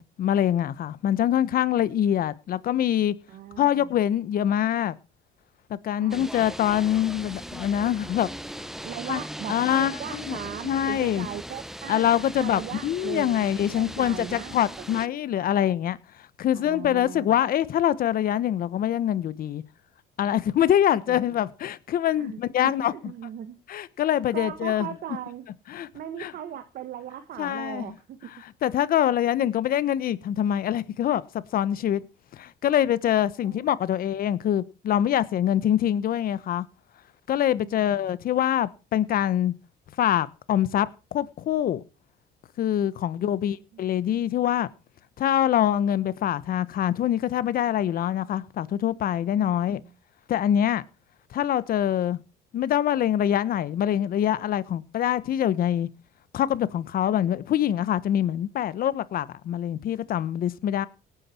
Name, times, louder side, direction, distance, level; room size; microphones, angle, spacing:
voice 1, 0.0-3.1 3.6-4.9 5.7-8.3 8.6-8.7 9.1-9.2 9.5-10.4 10.6-11.3 11.9-16.0 16.4-19.6 20.2-22.9 23.7-24.9 25.7-25.9 26.2-26.3 27.4-27.8 28.6-31.2 31.5-32.0 32.3-36.7 37.3-39.5 40.0-41.8 42.6-44.7 45.2-49.8 50.3-50.8 51.3-52.2 52.5-55.9 56.3-60.9, left 11 dB, 60° left, 1.2 m, -24 dB
voice 2, 3.3-3.9 6.0-6.5 8.8-12.0 12.3-15.1 16.5-17.4 20.9-21.2 22.2-23.6 24.3-25.5 25.9-28.3 33.4-33.9 37.6-38.2 43.1-43.9 49.4-49.9, right 10 dB, 65° right, 1.6 m, -39 dB
philadelphia cvsbroadst outside, 6.1-15.1, equal, ahead, 0.8 m, -39 dB
18.0 x 10.0 x 4.5 m
cardioid pair, 110°, 17 cm